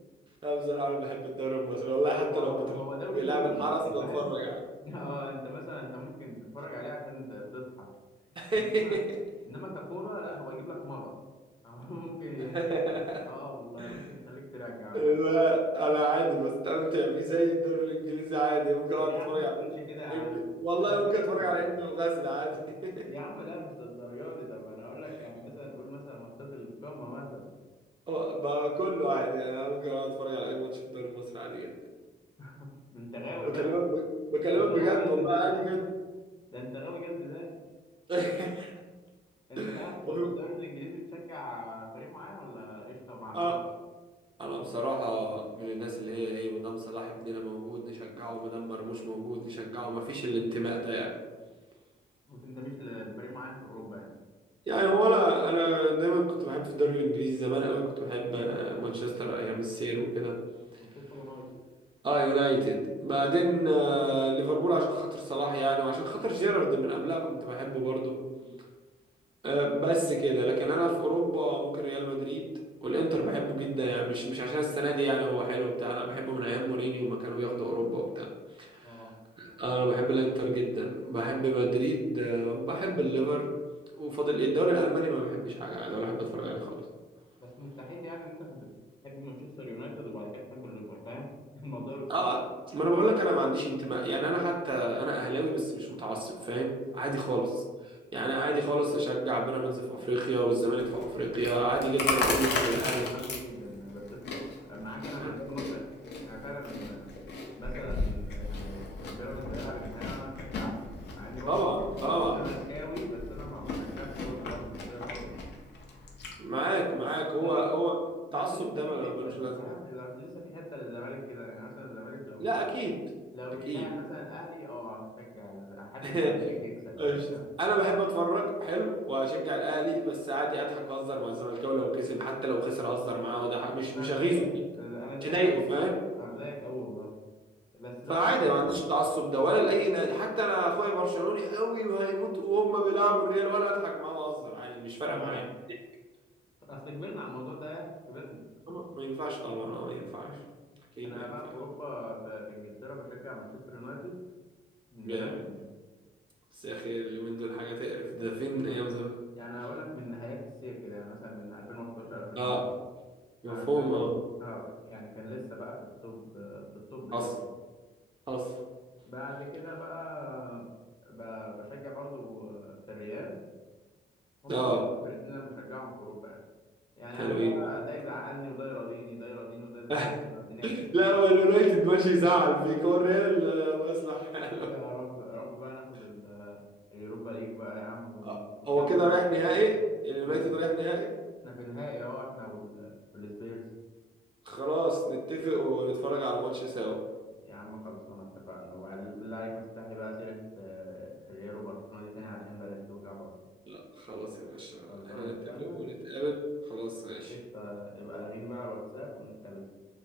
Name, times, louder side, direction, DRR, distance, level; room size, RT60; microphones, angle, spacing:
voice 1, 0.4-2.5 3.1-4.6 8.4-9.2 12.5-13.2 13.8-14.1 14.9-19.5 20.1-23.0 28.1-31.7 33.6-34.0 34.3-35.8 38.1-38.7 39.6-40.3 43.3-43.6 44.4-51.1 54.7-60.4 62.0-68.2 69.4-72.5 72.8-78.3 78.6-79.0 79.4-83.5 84.0-86.8 92.1-92.4 92.7-97.5 97.8-103.2 105.2-105.3 111.5-112.4 116.4-118.0 118.3-119.7 122.4-123.0 123.7-123.8 126.0-126.4 127.0-127.3 127.6-134.4 135.2-135.9 138.1-145.4 148.7-150.4 151.0-151.2 155.1-155.4 156.6-159.1 162.4-162.6 163.4-164.1 167.1-167.3 168.3-168.5 174.5-174.8 177.1-177.5 179.9-180.1 180.6-184.7 188.3-188.4 188.7-189.8 190.0-191.1 194.5-197.0 203.7-204.9 205.2-205.3 205.6-206.3 206.7-207.3, right 1 dB, 30° right, -1 dB, 0.4 m, -29 dB
voice 2, 2.3-4.3 4.8-7.9 8.6-9.0 9.4-11.1 11.6-12.6 13.2-15.1 19.0-20.5 20.8-21.5 23.0-27.5 32.4-33.8 34.5-35.7 36.5-37.6 39.5-43.5 52.3-54.1 60.8-61.5 68.4-68.5 76.1-76.2 78.8-79.2 87.4-88.7 89.0-92.1 97.0-97.3 102.5-104.4 104.6-105.9 106.2-107.1 107.5-111.6 112.0-115.3 117.4-117.8 118.3-122.5 123.3-127.5 133.9-135.6 136.2-137.1 137.7-138.7 145.1-145.5 146.7-148.4 148.7-148.8 150.2-150.4 151.0-154.2 154.9-155.6 158.6-158.9 159.4-162.6 163.5-164.1 164.4-167.5 169.0-170.7 171.0-173.4 174.4-174.7 175.0-176.4 177.0-181.1 184.6-186.6 186.9-189.1 189.4-189.6 190.2-190.5 191.4-193.7 197.4-203.3 204.9-205.8 207.3-209.7, left 1 dB, 25° left, -1 dB, 0.5 m, -41 dB
Chewing mastication, 100.8-116.4, left 3 dB, 75° left, 0.5 m, -36 dB
3.2 x 2.1 x 2.6 m, 1.3 s
cardioid pair, 120°, 18 cm